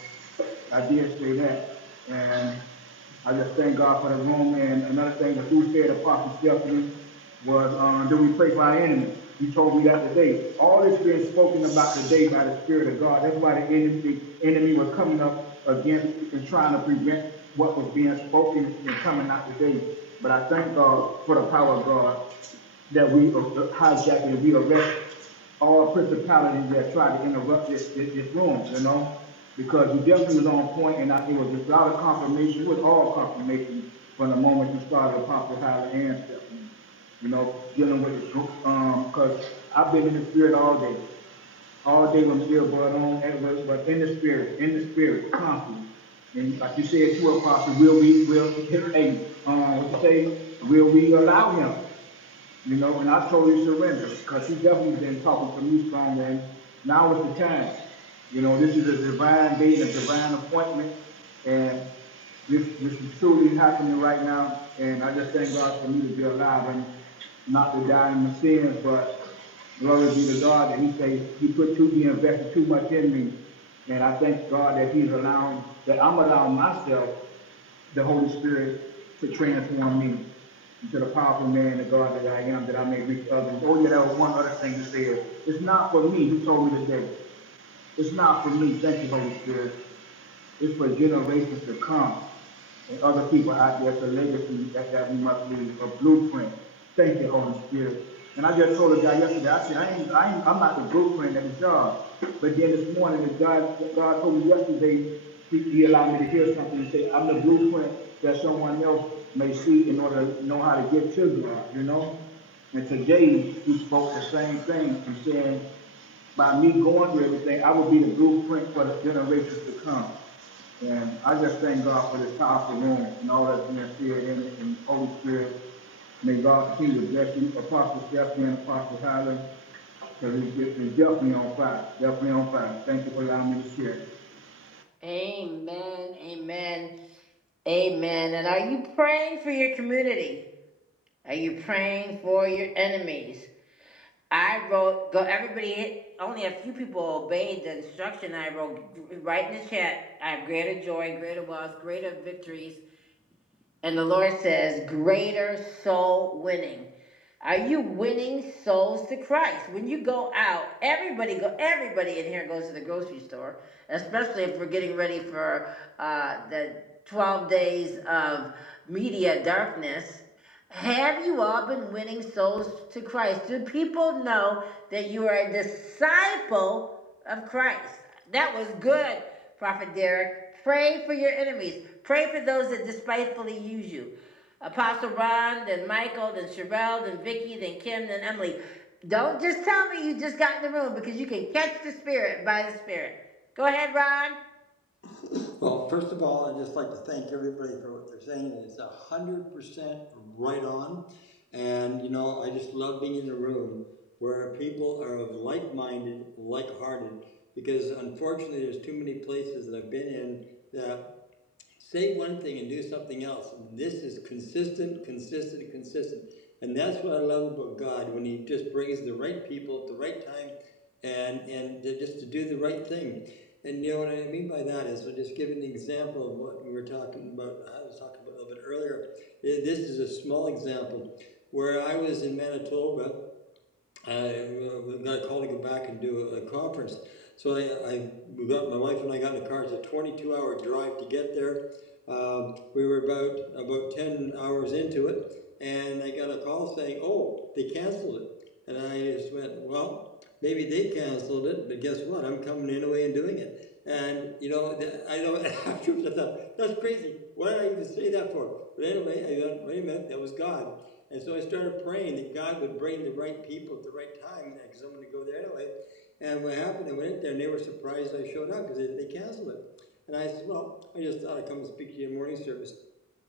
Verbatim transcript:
I did say that. And I just thank God for the room. And another thing that you said, Apostle Stephanie, was, um, do we pray for our enemies? You told me that today. All this been spoken about today by the Spirit of God. That's why the enemy, the enemy was coming up against and trying to prevent what was being spoken and coming out today. But I thank God for the power of God that we hijack and we arrest all principalities that try to interrupt this, this, this room, you know, because you definitely was on point, and I think it was just a lot of confirmation. It was all confirmation from the moment you started Apostle Hyla and Stephanie, you know, dealing with it, um, because I've been in the Spirit all day. All day with earbud on, but in the Spirit, in the Spirit, constantly. And like you said, too, Apostle, will we, will, hey, um, what you say, will we allow him? You know, and I totally surrender, because he's definitely been talking to me strong, and now is the time. You know, this is a divine date, a divine appointment, and this, this is truly happening right now, and I just thank God for me to be alive and not to die in my sins, but glory be to God that he say he put too, he invested too much in me, and I thank God that he's allowing, that I'm allowing myself, the Holy Spirit, to transform me into the powerful man and God that I am, that I may reach others. Oh yeah, that was one other thing to say. It's not for me, he told me today. It's not for me, thank you, Holy Spirit. It's for generations to come and other people out there. It's a legacy that, that we must leave, a blueprint. Thank you, Holy Spirit. And I just told the guy yesterday, I said, I ain't, I ain't, I'm not the blueprint at the job. But then this morning, the God, God told me yesterday, he, he allowed me to hear something and say, I'm the blueprint that someone else may see in order to know how to get to God, you know? And today, he spoke the same thing and saying, by me going through everything, I will be the blueprint for the generations to come. And I just thank God for this powerful room and all that's been said in it, and Holy Spirit. May God continue to bless you, Apostle Stephanie and Apostle Hyla, because he's definitely on fire, definitely on fire. Thank you for allowing me to share. Amen, amen, amen. And are you praying for your community? Are you praying for your enemies? I wrote, go, everybody, only a few people obeyed the instruction I wrote, right in the chat. I have greater joy, greater wealth, greater victories. And the Lord says, greater soul winning. Are you winning souls to Christ? When you go out, everybody go. Everybody in here goes to the grocery store, especially if we're getting ready for uh, the twelve days of media darkness. Have you all been winning souls to Christ? Do people know that you are a disciple of Christ? That was good, Prophet Derek. Pray for your enemies. Pray for those that despitefully use you. Apostle Ron, then Michael, then Sherelle, then Vicky, then Kim, then Emily. Don't just tell me you just got in the room, because you can catch the Spirit by the Spirit. Go ahead, Ron. Well, first of all, I'd just like to thank everybody for what they're saying. It's one hundred percent right on. And, you know, I just love being in a room where people are of like-minded, like-hearted, because unfortunately there's too many places that I've been in that say one thing and do something else. And this is consistent, consistent, consistent. And that's what I love about God, when he just brings the right people at the right time and, and to, just to do the right thing. And you know what I mean by that is, I'll just give an example of what we were talking about, I was talking about a little bit earlier. This is a small example. Where I was in Manitoba, I got a call to go back and do a, a conference. So I, I we got my wife and I got in the car. It's a twenty-two hour drive to get there. Um, we were about about ten hours into it, and I got a call saying, "Oh, they canceled it." And I just went, "Well, maybe they canceled it, but guess what? I'm coming anyway and doing it." And you know, I know afterwards I thought, "That's crazy. Why did I even say that for?" But anyway, I thought, "Wait a minute, that was God." And so I started praying that God would bring the right people at the right time, because I'm going to go there anyway. And what happened, I went there and they were surprised I showed up because they, they canceled it. And I said, well, I just thought I'd come and speak to you in morning service.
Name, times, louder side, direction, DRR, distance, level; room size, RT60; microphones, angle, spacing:
voice 1, 0.0-15.3 15.6-17.2 17.5-22.6 22.9-29.1 29.5-33.8 34.2-36.7 37.2-45.9 46.3-73.3 73.8-77.1 77.9-78.7 79.2-80.3 80.8-96.5 96.9-105.1 105.5-108.0 108.2-109.0 109.3-112.2 112.7-134.0, right 2 dB, 60° right, 5 dB, 1.8 m, -23 dB
voice 2, 135.0-136.9 137.7-140.4 141.2-143.4 144.3-145.9 146.2-152.7 153.8-156.8 157.4-163.5 163.9-166.7 167.1-170.0 170.7-172.7 172.9-175.7 176.0-176.8 177.3-177.9 178.3-179.2 179.6-180.3 180.6-181.7 182.0-184.1 184.6-188.8 189.0-193.1 193.6-194.4, right 1 dB, 5° right, 2 dB, 2.2 m, -27 dB
voice 3, 195.0-201.0 201.5-203.8 204.2-207.1 207.6-210.4 210.7-211.1 211.8-216.1 216.6-220.5 221.0-229.0 229.4-231.0 231.5-233.2 234.0-241.6 242.1-242.5 242.7-245.2 245.6-247.3 247.5-248.2 248.7-249.9 250.4-258.5 258.8-260.7 261.1-265.7 266.2-269.5 270.1-270.7 270.9-272.7, left 1 dB, 55° left, 3 dB, 2.5 m, -31 dB
20.5 x 7.9 x 8.6 m, 0.95 s
head